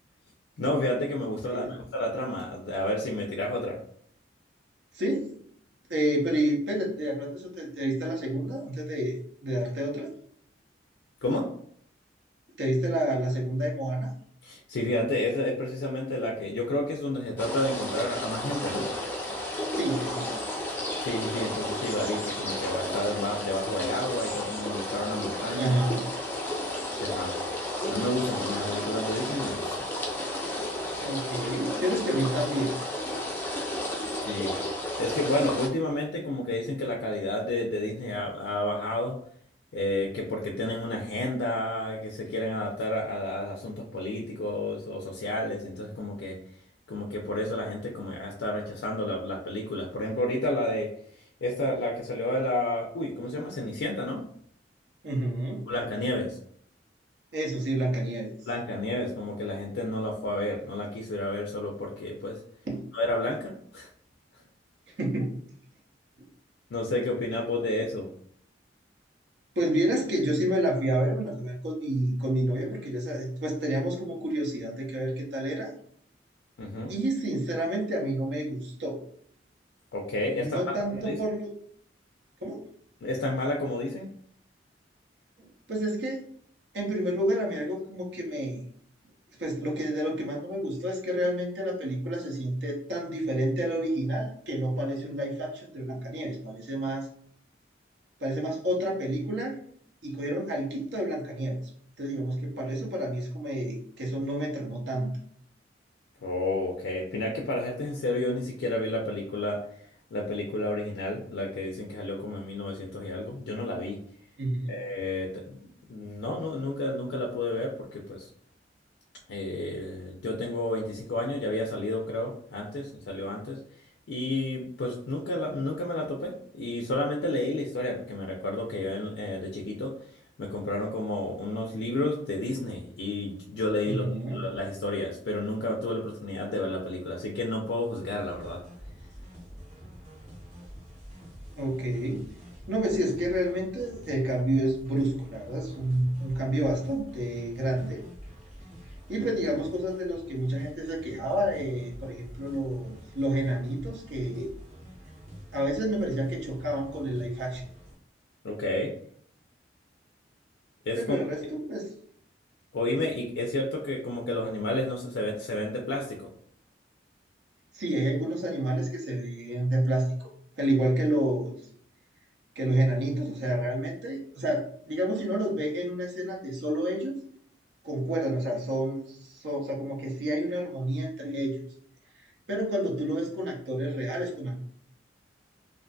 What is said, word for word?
No, fíjate que me gustó la, me gusta la trama. A ver si me tiras otra. ¿Sí? Eh, pero y, espérate, ¿de pronto eso te, te viste la segunda antes de, de darte otra? ¿Cómo? ¿Te viste la, la segunda de Moana? Sí, fíjate, esa es precisamente la que yo creo que es donde se trata de encontrar a más gente, ¿no? Sí, sí, sí, sí. Sí, sí, sí, entonces sí la vi, como que va a estar más debajo del agua y todo el mundo buscar una montaña y Ajá. pero ajá. A mí me gustan las aventuras de Disney, me gustan. Ok. Tienes que ver también. Sí, es que bueno, últimamente como que dicen que la calidad de, de Disney ha, ha bajado, eh, que porque tienen una agenda, que se quieren adaptar a, a asuntos políticos o sociales, entonces como que, como que por eso la gente como ya está rechazando la- las películas. Por ejemplo, ahorita la de, esta, la que salió de la, uy, ¿cómo se llama? Cenicienta, ¿no? Ujú. Blancanieves. Eso sí, Blancanieves. Blancanieves, como que la gente no la fue a ver, no la quiso ir a ver solo porque pues no era blanca. No sé qué opinas vos de eso. Pues vieras que yo sí me la fui a ver, me la fui a ver con mi, con mi novia porque ya sabes, pues teníamos como curiosidad de que a ver qué tal era. Ujú. Y sinceramente a mí no me gustó. Ok, ¿es tan No mala como tanto por dicen? lo... ¿Cómo? ¿Es tan mala como dicen? Pues es que, en primer lugar, a mí algo como que me... Pues lo que de lo que más no me gustó es que realmente la película se siente tan diferente al original que no parece un live action de Blancanieves, parece más, parece más otra película y cogieron al quinto de Blancanieves. Entonces digamos que para eso para mí es como de- que eso no me tramó tanto. Oh, ok. Mira que para serte sincero, yo ni siquiera vi la película, la película original, la que dicen que salió como en mil novecientos y algo. Yo no la vi. Ujú. Eh, t- no, no, nunca, nunca la pude ver porque pues eh, yo tengo veinticinco años, ya había salido creo antes, salió antes. Y pues nunca, la- nunca me la topé. Y solamente leí la historia, porque me recuerdo que yo en- eh, de chiquito me compraron como unos libros de Disney y yo leí los- Ujú. las historias, pero nunca tuve la oportunidad de ver la película, así que no puedo juzgar, la verdad. Ok. No, pues sí, es que realmente el cambio es brusco, la verdad, es un, un cambio bastante grande. Y pues digamos cosas de los que mucha gente se quejaba, eh, por ejemplo, los, los enanitos que a veces me parecía que chocaban con el live action. Ok. Es Pero el como, resto, pues, oíme, y es cierto que como que los animales no se, se ven, se ven de plástico. sí, hay algunos animales que se ven de plástico, al igual que los, que los enanitos, o sea, realmente, o sea, digamos si uno los ve en una escena de solo ellos, concuerdan, o sea, son, son, o sea, como que sí hay una armonía entre ellos. Pero cuando tú lo ves con actores reales, con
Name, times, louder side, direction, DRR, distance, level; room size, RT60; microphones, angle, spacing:
voice 1, 0.6-3.8 11.2-11.5 14.4-18.9 21.0-25.8 27.0-27.4 27.9-29.9 34.2-39.1 39.7-46.4 46.9-50.9 51.4-54.2 55.7-56.4 58.5-62.4 62.9-63.9 66.7-68.1 76.6-76.9 79.9-80.7 81.0-81.2 83.0-84.1 106.2-109.6 110.1-114.0 114.7-115.6 115.9-118.3 119.3-123.6 124.1-129.9 130.4-134.1 134.3-138.6 158.4-158.9 160.9-161.2 162.7-166.2, left 1 dB, 80° left, 0 dB, 0.4 m, -31 dB
voice 2, 4.9-5.3 5.9-9.2 9.4-10.1 12.6-14.1 19.7-20.4 25.5-26.1 31.0-32.8 55.0-55.7 57.3-58.3 62.7-62.9 65.0-65.3 66.2-66.3 69.6-75.7 76.9-79.0 80.3-81.5 82.4-82.6 85.7-86.3 86.7-88.6 89.4-97.1 98.2-99.6 100.0-101.6 102.0-105.1 114.4-114.8 133.8-134.4 141.6-142.3 142.7-148.0 149.1-154.5 155.5-157.7 160.9-161.9 167.7-170.3 170.6-171.5 172.6-177.1 177.8-181.6 182.2-184.6, right 1 dB, 70° right, -1 dB, 0.6 m, -29 dB
sound 1, 17.4-35.7, left 1 dB, 10° left, 0.3 m, -33 dB
sound 2, 138.2-158.0, equal, 40° right, 0.8 m, -47 dB
2.5 x 2.5 x 2.2 m, 0.62 s
head